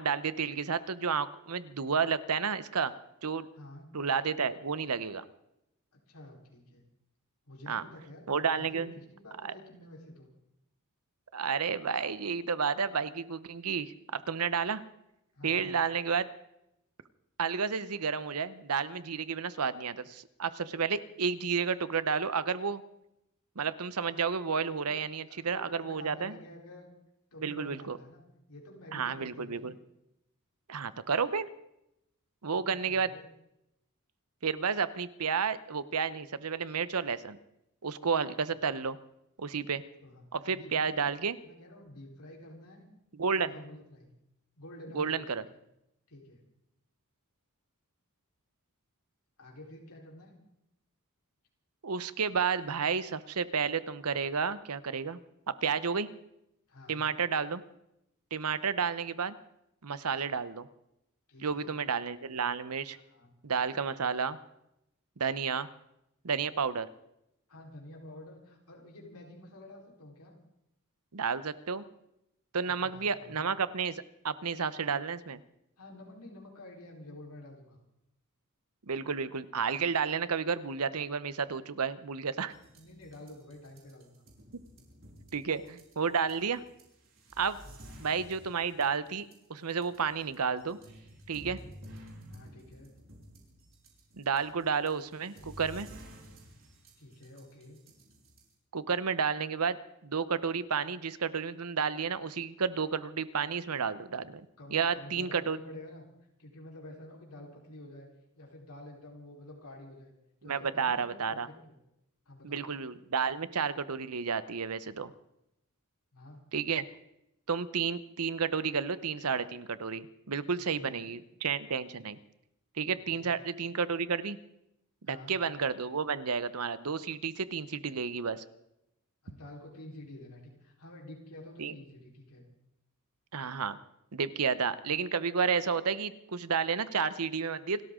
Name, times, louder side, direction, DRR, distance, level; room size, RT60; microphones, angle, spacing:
voice 1, 0.0-2.9 3.2-3.5 3.9-5.2 7.7-7.8 8.3-8.9 9.4-9.5 11.3-14.8 15.4-16.3 17.4-22.8 23.6-26.4 27.4-28.0 28.9-29.7 30.7-31.5 32.4-33.1 34.4-37.4 37.8-39.0 39.4-39.8 40.3-41.3 43.1-43.5 44.9-45.4 51.8-55.2 55.5-56.1 56.9-57.6 58.3-59.4 59.8-60.7 61.4-63.0 63.4-64.4 65.2-65.7 66.2-66.9 71.1-71.8 72.5-75.4 78.9-82.5 85.3-86.6 87.4-87.6 88.0-90.8 91.3-91.6 94.2-95.9 98.7-99.8 100.0-104.4 104.7-105.6 110.4-111.5 112.4-115.1 116.5-116.8 117.5-122.2 122.8-124.4 125.1-128.4 131.6-131.7 133.3-133.8 134.1-137.8, right 6 dB, 80° right, 15 dB, 0.9 m, -31 dB
voice 2, 3.5-3.9 5.9-6.8 7.5-8.2 8.5-10.3 15.3-15.8 24.8-24.9 25.3-26.9 27.3-28.2 28.5-29.7 32.5-33.2 38.2-38.4 40.0-40.9 41.4-42.9 43.3-44.1 44.5-45.4 46.1-46.4 49.4-50.3 56.7-57.1 61.3-61.8 62.9-63.3 67.5-70.3 72.7-73.4 75.8-77.8 82.7-84.2 87.6-88.1 92.3-92.9 97.0-97.8 104.6-106.1 106.4-108.1 108.4-110.1 110.4-111.8 112.3-112.7 116.1-116.4 120.6-121.2 123.1-123.3 125.1-125.4 129.2-132.5, left 1 dB, 90° left, 0 dB, 4.2 m, -49 dB
sound 1, 82.4-98.5, equal, 65° right, 5.2 m, -52 dB
28.5 x 13.0 x 3.8 m, 0.83 s
head